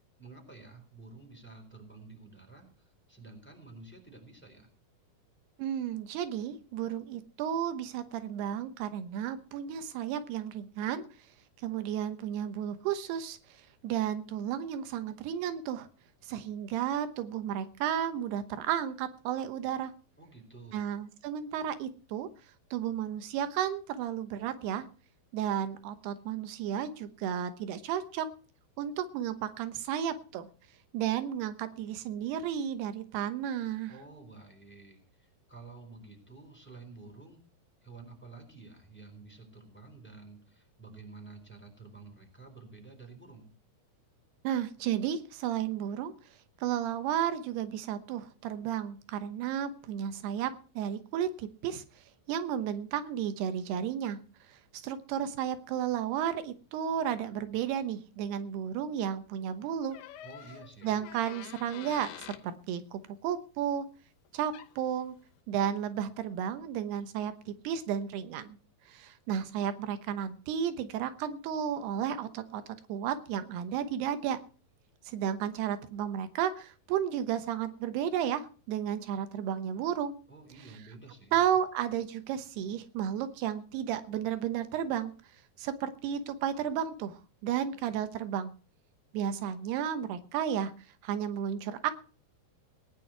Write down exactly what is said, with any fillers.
Mengapa ya burung bisa terbang di udara sedangkan manusia tidak bisa ya? Hmm, jadi burung itu bisa terbang karena punya sayap yang ringan, kemudian punya bulu khusus dan tulang yang sangat ringan tuh, sehingga tubuh mereka mudah terangkat oleh udara. Oh gitu. Nah, sementara itu, tubuh manusia kan terlalu berat ya, dan otot manusia juga tidak cocok untuk mengepakkan sayap tuh dan mengangkat diri sendiri dari tanah. Oh baik. Kalau begitu, selain burung, hewan apa lagi ya yang bisa terbang dan bagaimana cara terbang mereka berbeda dari burung? Nah, jadi selain burung, kelelawar juga bisa tuh terbang karena punya sayap dari kulit tipis yang membentang di jari-jarinya. Struktur sayap kelelawar itu rada berbeda nih dengan burung yang punya bulu. Oh iya sih. Sedangkan serangga seperti kupu-kupu, capung, dan lebah terbang dengan sayap tipis dan ringan. Nah, sayap mereka nanti digerakkan tuh oleh otot-otot kuat yang ada di dada. Sedangkan cara terbang mereka pun juga sangat berbeda ya dengan cara terbangnya burung. Oh iya, beda sih. Atau ada juga sih makhluk yang tidak benar-benar terbang, seperti tupai terbang tuh dan kadal terbang. Biasanya mereka ya hanya meluncur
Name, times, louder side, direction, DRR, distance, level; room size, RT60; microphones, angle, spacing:
voice 1, 0.2-4.7 20.2-20.9 33.9-37.4 37.8-43.5 60.2-61.0 80.3-81.4, right 3 dB, 5° left, 4 dB, 3.9 m, -51 dB
voice 2, 5.6-11.0 11.6-13.4 13.8-15.9 16.2-19.9 20.7-22.3 22.7-24.9 25.3-28.3 28.8-30.5 30.9-33.9 44.4-46.1 46.6-51.8 52.3-54.2 54.5-60.0 60.8-63.9 64.3-65.1 65.5-68.5 68.9-72.6 72.9-74.4 75.1-80.1 81.3-85.1 85.6-88.5 89.1-90.7 91.0-91.9, right 9 dB, 85° right, 11 dB, 3.1 m, -33 dB
Door, 59.9-62.5 64.3-64.4 64.5-64.9, left 11 dB, 80° left, 3.1 m, -47 dB
19.5 x 9.9 x 4.6 m, 0.38 s
omnidirectional pair, 4.5 m